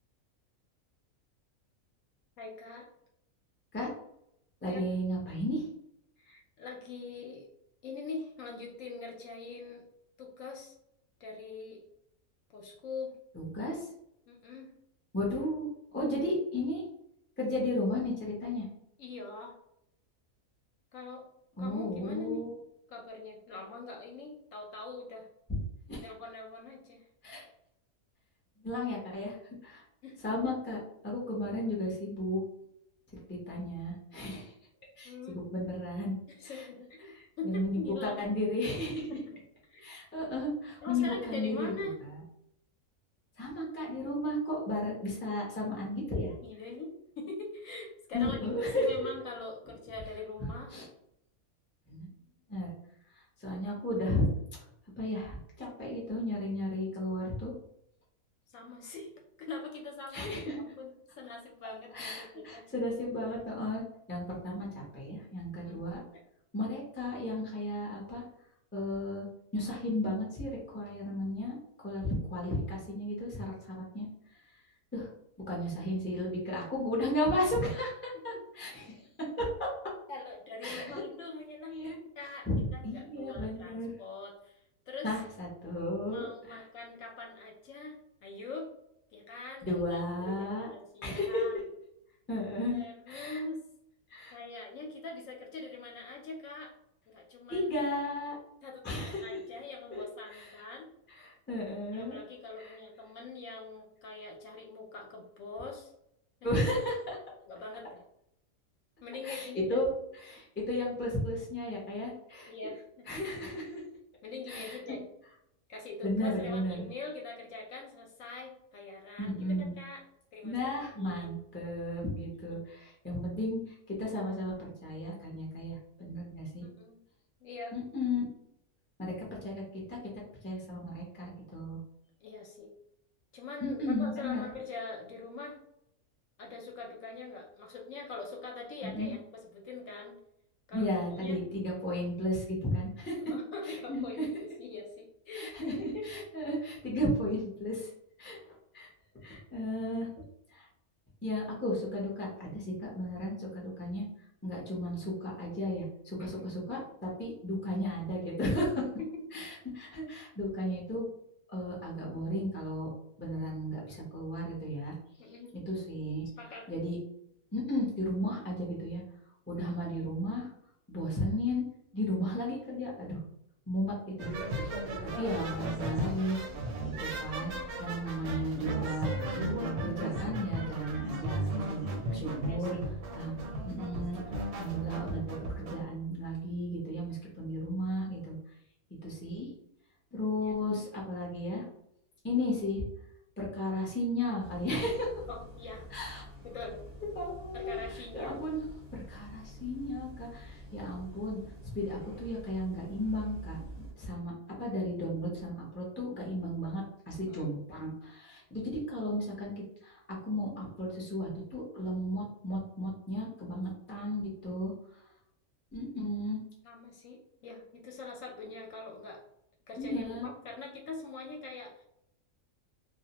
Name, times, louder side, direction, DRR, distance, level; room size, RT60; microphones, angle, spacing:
voice 1, 2.4-2.9 4.6-4.9 6.2-7.4 7.8-9.8 10.2-10.8 11.2-11.8 12.5-13.1 14.3-14.7 19.0-19.5 20.9-21.2 21.6-22.4 22.9-25.3 26.0-27.0 30.0-30.2 35.0-35.4 36.3-38.3 39.1-39.3 39.7-39.8 40.8-42.0 46.4-50.7 58.5-59.1 59.4-60.9 61.2-62.6 65.5-66.2 80.1-84.6 84.9-85.1 86.1-88.7 89.1-91.6 92.7-93.6 94.3-96.7 97.1-97.9 98.6-100.9 101.9-105.9 106.4-106.6 107.5-108.0 109.0-109.8 112.5-113.1 114.2-115.0 115.7-120.0 120.3-121.3 122.5-122.8 126.6-127.0 127.4-127.7 132.2-132.7 133.3-135.6 136.4-140.1 140.7-141.5 143.2-146.1 156.2-156.5 159.0-159.4 165.2-165.5 166.4-166.7 182.5-182.8 190.4-190.5 195.3-195.9 196.4-196.8 197.5-198.4 207.3-207.5 216.6-219.2 219.7-221.8, left 3 dB, 70° left, 1 dB, 0.9 m, -43 dB
voice 2, 4.6-5.7 13.3-13.9 15.1-16.8 17.4-18.7 21.6-22.6 25.9-26.0 27.2-27.5 28.6-29.4 29.6-29.8 30.2-32.4 33.3-34.5 35.0-36.2 36.4-36.6 37.4-39.2 39.8-41.7 43.4-46.3 48.1-49.1 50.7-50.8 51.9-52.1 52.5-52.7 53.4-54.3 55.0-57.5 60.1-60.6 61.9-63.8 64.1-66.0 66.5-68.2 68.7-69.3 69.5-71.5 71.8-74.1 74.9-75.1 75.5-79.0 79.4-79.7 80.6-81.0 81.7-83.9 85.0-86.6 89.6-90.7 91.0-91.4 92.3-93.4 94.1-94.3 97.5-98.4 98.8-99.4 99.9-100.0 100.3-100.5 101.1-102.2 102.6-102.7 106.4-107.2 109.2-112.5 113.1-113.8 114.5-115.0 116.0-116.9 119.2-119.7 120.4-126.6 127.7-128.2 129.0-130.0 130.4-131.8 133.6-134.4 138.8-139.1 140.7-143.2 143.9-144.3 145.3-147.9 148.2-148.4 148.7-148.9 149.2-150.1 150.5-150.7 151.2-154.0 154.4-158.9 159.3-161.0 161.5-162.9 163.2-164.9 165.7-166.3 166.7-167.0 167.5-169.0 169.5-170.5 170.9-171.6 171.9-173.2 173.7-174.3 175.0-176.4 176.8-179.1 179.6-181.8 182.1-182.8 183.1-183.3 183.7-188.4 189.0-189.5 190.1-191.7 192.2-192.8 193.4-195.1 195.9-196.2 197.1-197.8 198.1-198.6 198.9-201.4 201.7-203.6 204.0-204.3 204.6-209.5 209.8-214.7 215.7-216.4 219.8-220.3, left 1 dB, 15° left, -4 dB, 0.4 m, -34 dB
sound 1, 174.2-185.8, right 1 dB, 80° right, 1.1 m, -35 dB
sound 2, 194.4-203.9, right 1 dB, 35° right, 0.7 m, -47 dB
2.4 x 2.0 x 2.8 m, 0.76 s
omnidirectional pair, 1.5 m